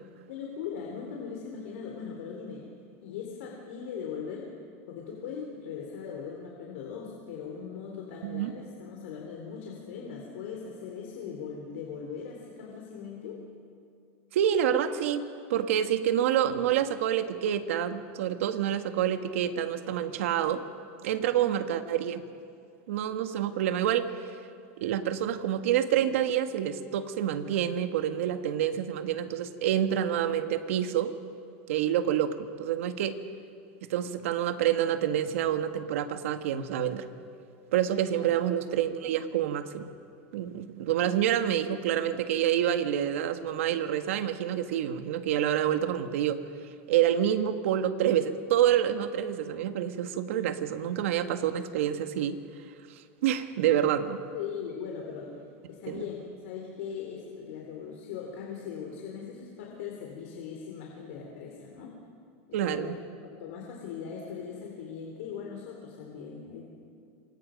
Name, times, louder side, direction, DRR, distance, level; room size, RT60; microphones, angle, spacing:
voice 1, 0.3-2.7 3.0-4.5 4.9-13.4 38.1-38.3 54.3-55.3 55.7-61.9 62.5-62.9 63.2-66.6, left 6 dB, 70° left, 0 dB, 3.8 m, -39 dB
voice 2, 8.2-8.5 14.3-15.2 15.5-20.6 21.0-22.2 22.9-24.1 24.8-31.1 31.7-33.2 33.9-37.0 37.7-39.9 40.3-46.4 46.9-52.4 53.2-54.2 55.9-56.1 62.5-63.0, right 10 dB, 80° right, 8 dB, 1.6 m, -27 dB
27.0 x 25.5 x 5.3 m, 2.5 s
supercardioid pair, 165°, 7 cm